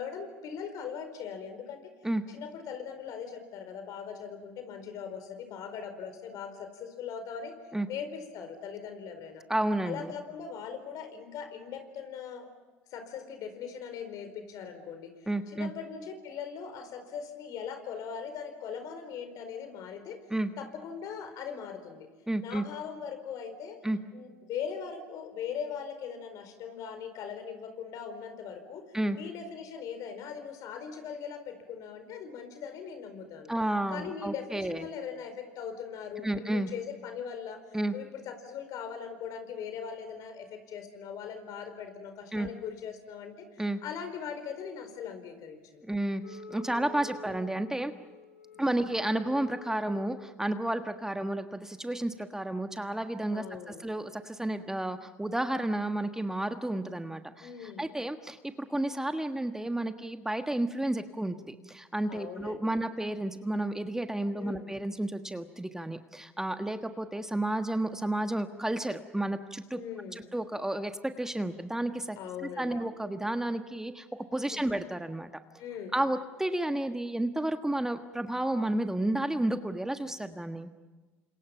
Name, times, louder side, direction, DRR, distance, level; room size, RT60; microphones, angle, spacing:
voice 1, 0.0-1.9 2.3-7.5 7.9-9.4 9.8-12.5 12.9-15.1 15.5-20.2 20.6-22.1 22.4-23.8 24.1-28.8 29.1-33.5 33.9-37.6 37.9-43.4 43.8-45.9 53.3-53.8 57.4-57.9 62.1-62.7 64.3-64.7 69.7-70.2 72.2-72.7 74.5-74.7 75.6-75.9, left 7 dB, 60° left, 8 dB, 4.6 m, -40 dB
voice 2, 9.5-10.1 15.3-15.7 20.3-20.5 22.3-22.6 23.8-24.0 28.9-29.2 33.5-34.9 36.2-36.7 37.7-37.9 42.3-42.5 43.6-43.8 45.8-47.9 48.6-69.8 70.1-74.1 74.3-75.3 75.9-80.7, right 1 dB, 5° right, 7 dB, 1.5 m, -31 dB
Wind instrument woodwind instrument, 46.2-50.3, left 3 dB, 90° left, 3.2 m, -47 dB
29.5 x 27.0 x 5.8 m, 1.2 s
hypercardioid pair, 65°, 7 cm